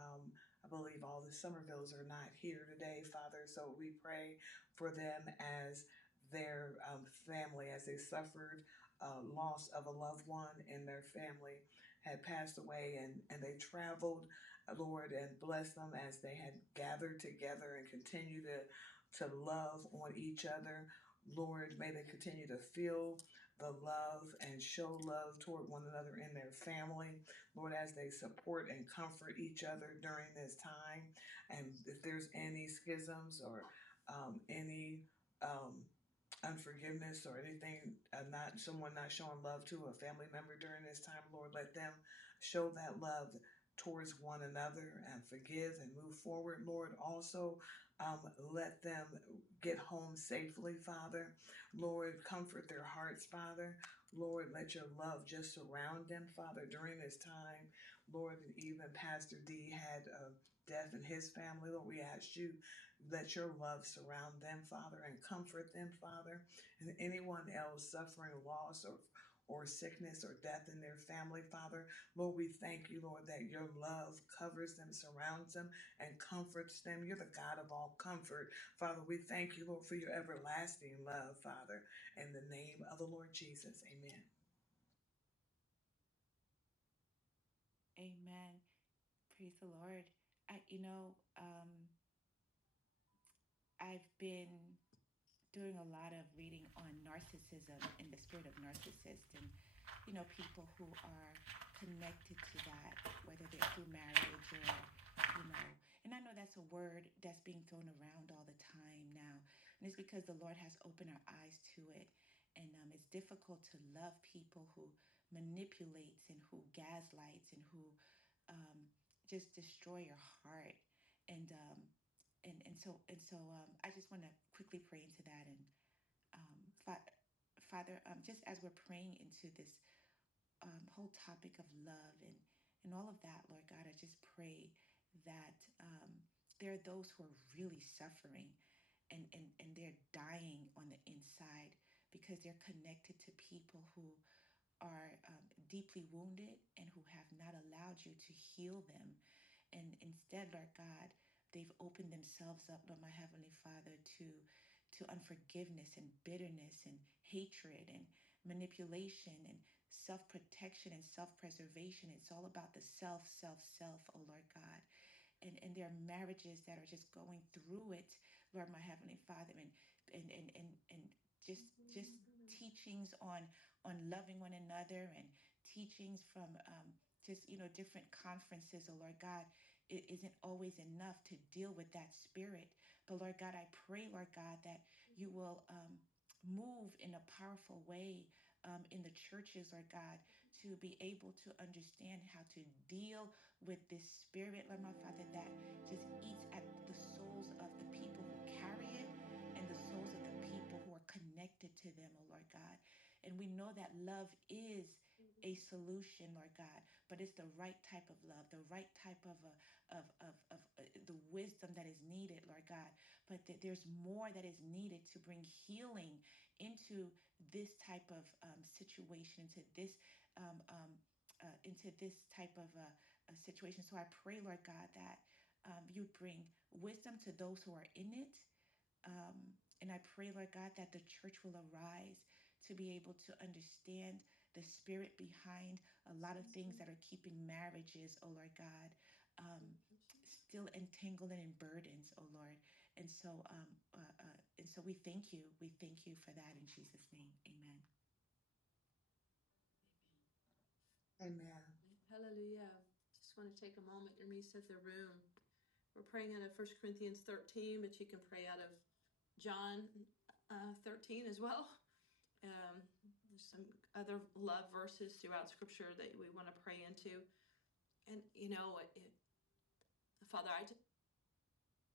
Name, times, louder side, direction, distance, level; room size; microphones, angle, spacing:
voice 1, 0.0-35.0 35.4-35.9 36.4-60.4 60.7-84.2 251.2-251.8, left 1 dB, 15° left, 1.8 m, -50 dB
voice 2, 88.0-88.8 89.3-90.1 90.5-91.9 93.8-94.8 95.5-103.0 103.2-118.9 119.2-121.9 122.4-126.0 126.3-127.0 127.6-130.2 130.6-136.2 136.6-171.1 171.4-172.2 172.5-176.9 177.2-186.0 186.4-221.0 221.4-239.8 240.2-247.9, equal, 5° right, 0.9 m, -57 dB
sound 1, 96.4-105.6, right 6 dB, 75° right, 2.3 m, -49 dB
voice 3, 171.8-172.1 172.5-172.6 236.4-236.8 239.6-239.7 240.1-240.3 251.8-252.8 253.2-255.3 255.9-258.8 259.4-260.0 260.5-261.8 262.4-267.2 268.1-269.1 270.2-270.7, left 3 dB, 70° left, 1.5 m, -51 dB
sound 2, 194.6-200.9, right 4 dB, 35° right, 0.8 m, -54 dB
16.0 x 9.2 x 2.2 m
head